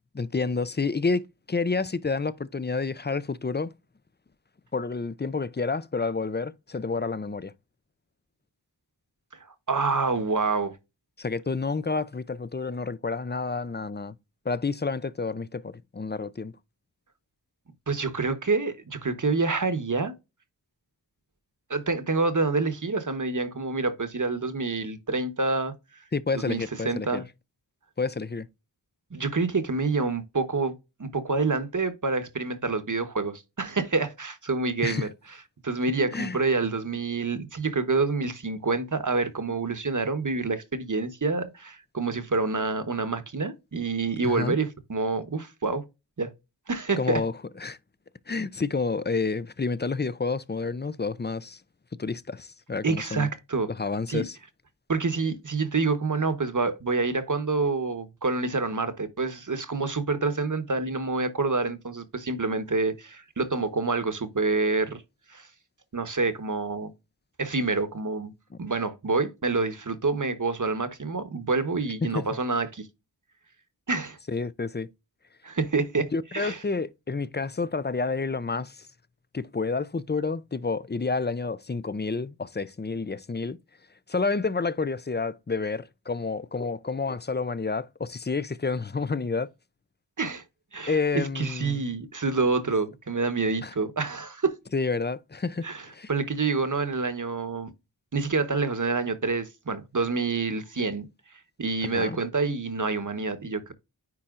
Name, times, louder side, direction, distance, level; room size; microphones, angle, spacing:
voice 1, 0.1-3.7 4.7-7.5 11.2-14.1 14.5-16.5 26.1-27.2 28.0-28.5 34.8-35.1 36.1-36.4 44.2-44.6 47.0-47.3 47.6-47.8 48.3-51.6 52.0-53.3 53.7-54.4 72.0-72.2 74.3-74.9 76.1-78.9 79.3-83.6 84.1-89.5 90.9-91.8 93.6-93.7 94.7-95.7 95.9-96.1 101.8-102.2, left 4 dB, 25° left, 0.5 m, -29 dB
voice 2, 9.7-10.8 17.9-20.1 21.7-25.7 26.5-27.2 29.1-30.7 31.0-35.1 35.6-45.8 46.2-46.3 46.7-47.2 52.8-53.7 54.1-54.2 54.9-65.0 65.3-65.5 65.9-66.9 67.4-68.3 68.6-72.9 73.9-74.2 75.4-76.6 90.2-90.4 90.7-94.6 95.6-97.7 98.1-101.1 101.6-103.7, right 3 dB, 45° right, 1.2 m, -27 dB
9.7 x 4.2 x 2.5 m
wide cardioid pair, 45°, 42 cm